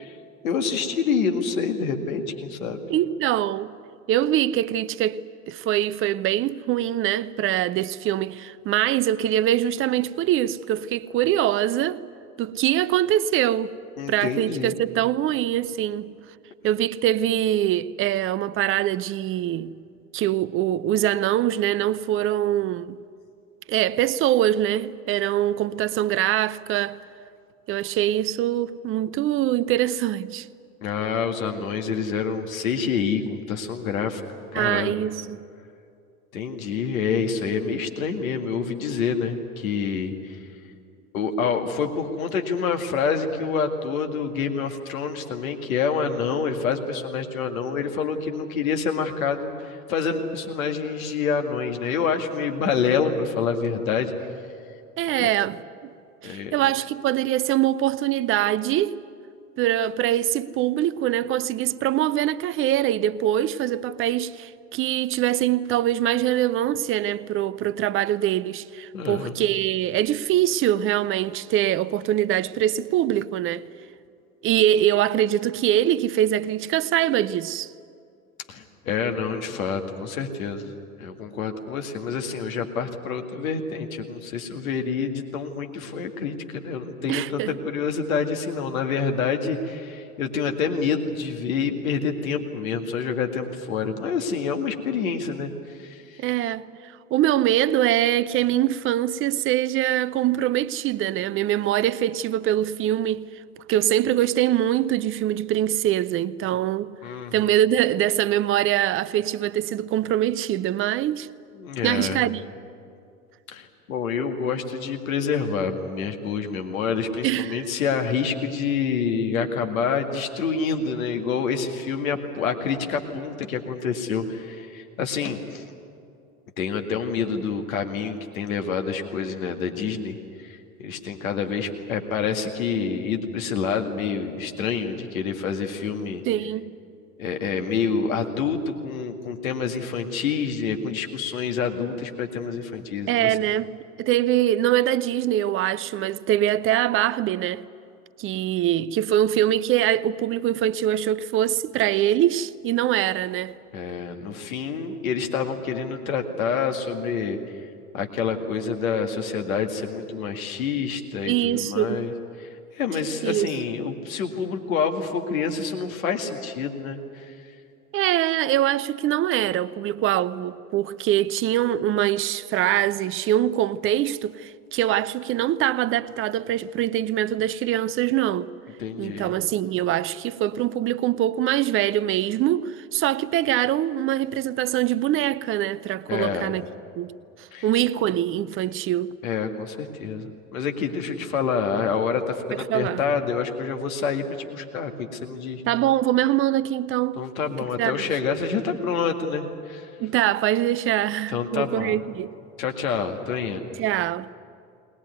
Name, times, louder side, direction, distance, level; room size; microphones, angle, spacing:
voice 1, 0.4-2.8 14.0-14.7 30.8-34.2 34.5-34.9 36.3-40.4 41.1-54.1 55.1-55.3 56.2-56.5 68.9-69.3 78.5-80.6 81.0-96.2 107.0-107.3 111.6-112.2 113.5-125.6 126.6-136.2 137.2-143.4 153.7-162.1 162.4-167.4 178.8-179.3 186.1-186.5 187.5-187.7 189.2-195.6 197.2-199.9 201.3-202.0 202.6-203.6, left 6 dB, 70° left, 2.0 m, -27 dB
voice 2, 2.9-3.7 4.1-12.0 12.4-13.8 14.1-16.1 16.6-19.8 20.1-23.0 23.7-27.0 27.7-30.5 34.5-35.4 55.0-55.6 56.2-59.0 59.6-73.7 74.4-77.7 87.1-87.6 96.2-103.2 103.7-107.0 107.3-111.3 111.8-112.4 117.2-117.6 136.3-136.6 143.1-143.7 144.0-147.7 148.2-153.6 161.2-162.1 163.2-163.5 167.9-178.5 179.0-186.6 187.0-187.1 187.4-189.1 192.7-193.0 195.7-197.3 197.8-198.0 200.0-202.3 203.8-204.3, right 12 dB, 30° right, 0.6 m, -23 dB
21.0 x 20.0 x 9.4 m
figure-of-eight pair, 75°, 43 cm